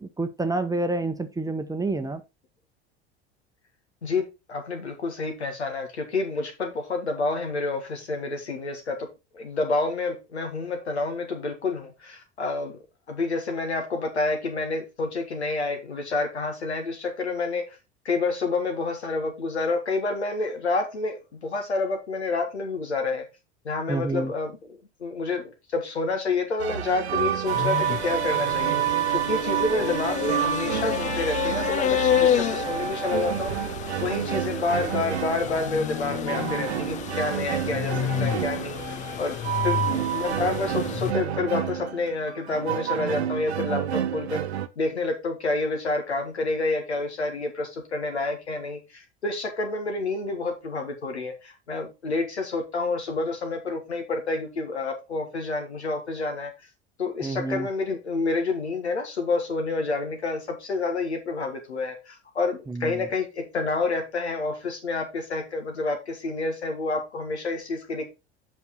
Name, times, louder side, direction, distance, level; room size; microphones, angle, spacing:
voice 1, 0.0-2.2 23.9-24.3 57.2-57.7 62.7-63.1, right 2 dB, 10° right, 0.9 m, -28 dB
voice 2, 4.0-12.8 13.1-17.8 18.1-23.3 23.6-33.7 34.0-39.4 39.6-44.4 44.8-56.5 57.0-68.1, left 3 dB, 80° left, 1.9 m, -29 dB
sound 1, 26.6-44.7, right 10 dB, 75° right, 0.7 m, -29 dB
sound 2, 27.5-41.1, left 11 dB, 25° left, 0.4 m, -30 dB
8.0 x 5.4 x 4.1 m
figure-of-eight pair, 70°, 33 cm